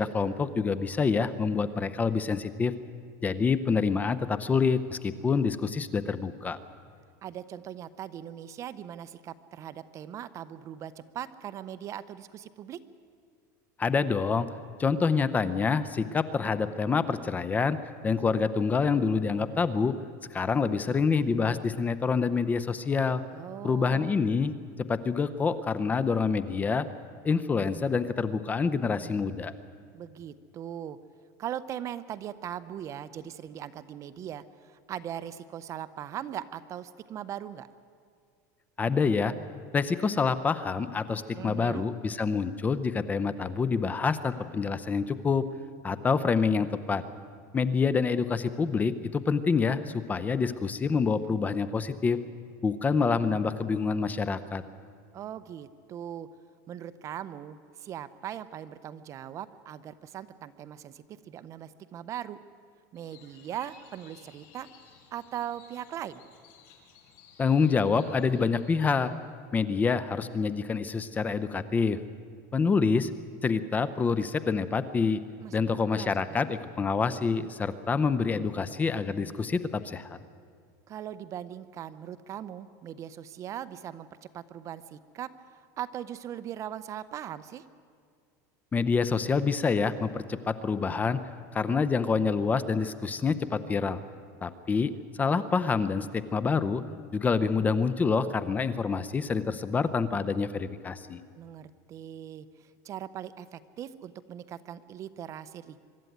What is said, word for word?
kelompok juga bisa ya membuat mereka lebih sensitif, jadi penerimaan tetap sulit meskipun diskusi sudah terbuka. Ada contoh nyata di Indonesia di mana sikap terhadap tema tabu berubah cepat karena media atau diskusi publik? Ada dong, contoh nyatanya sikap terhadap tema perceraian dan keluarga tunggal yang dulu dianggap tabu, sekarang lebih sering nih dibahas di sinetron dan media sosial. Oh, Perubahan ini cepat juga kok karena dorongan media, influencer, dan keterbukaan generasi muda. begitu. Kalau tema yang tadinya tabu ya, jadi sering diangkat di media, ada resiko salah paham nggak atau stigma baru nggak? Ada ya, resiko salah paham atau stigma baru bisa muncul jika tema tabu dibahas tanpa penjelasan yang cukup atau framing yang tepat. Media dan edukasi publik itu penting ya supaya diskusi membawa perubahan yang positif, bukan malah menambah kebingungan masyarakat. Oh gitu. Menurut kamu, siapa yang paling bertanggung jawab agar pesan tentang tema sensitif tidak menambah stigma baru? Media, penulis cerita, atau pihak lain? Tanggung jawab ada di banyak pihak. Media harus menyajikan isu secara edukatif. Penulis cerita perlu riset dan empati, dan Masuk tokoh akal. masyarakat ikut mengawasi serta memberi edukasi agar diskusi tetap sehat. Kalau dibandingkan, menurut kamu, media sosial bisa mempercepat perubahan sikap atau justru lebih rawan salah paham sih? Media sosial bisa ya mempercepat perubahan karena jangkauannya luas dan diskusinya cepat viral. Tapi salah paham dan stigma baru juga lebih mudah muncul loh karena informasi sering tersebar tanpa adanya verifikasi. Mengerti. Cara paling efektif untuk meningkatkan literasi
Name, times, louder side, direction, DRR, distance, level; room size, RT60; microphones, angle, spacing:
voice 1, 0.0-2.7 3.2-6.6 13.8-14.5 14.8-17.8 18.0-20.0 20.3-23.2 23.6-24.5 24.9-26.9 27.2-29.5 38.8-39.3 39.7-45.5 45.8-47.0 47.5-52.2 52.6-54.6 67.4-69.1 69.5-72.0 72.5-73.1 73.4-75.2 75.5-80.2 88.7-91.2 91.5-94.0 94.4-94.9 95.2-96.8 97.1-101.2, left 5 dB, 15° left, 13 dB, 0.7 m, -27 dB
voice 2, 7.2-12.8 23.3-24.2 29.9-31.0 31.4-37.7 41.3-41.9 55.1-56.3 56.7-62.4 62.9-64.7 65.1-66.2 75.4-76.4 80.9-87.6 101.3-105.8, right 10 dB, 35° right, 14 dB, 0.7 m, -40 dB
sound 1, 62.9-69.0, left 7 dB, 60° left, 4.7 m, -57 dB
24.0 x 12.5 x 9.3 m, 2.1 s
supercardioid pair, 145°, 9 cm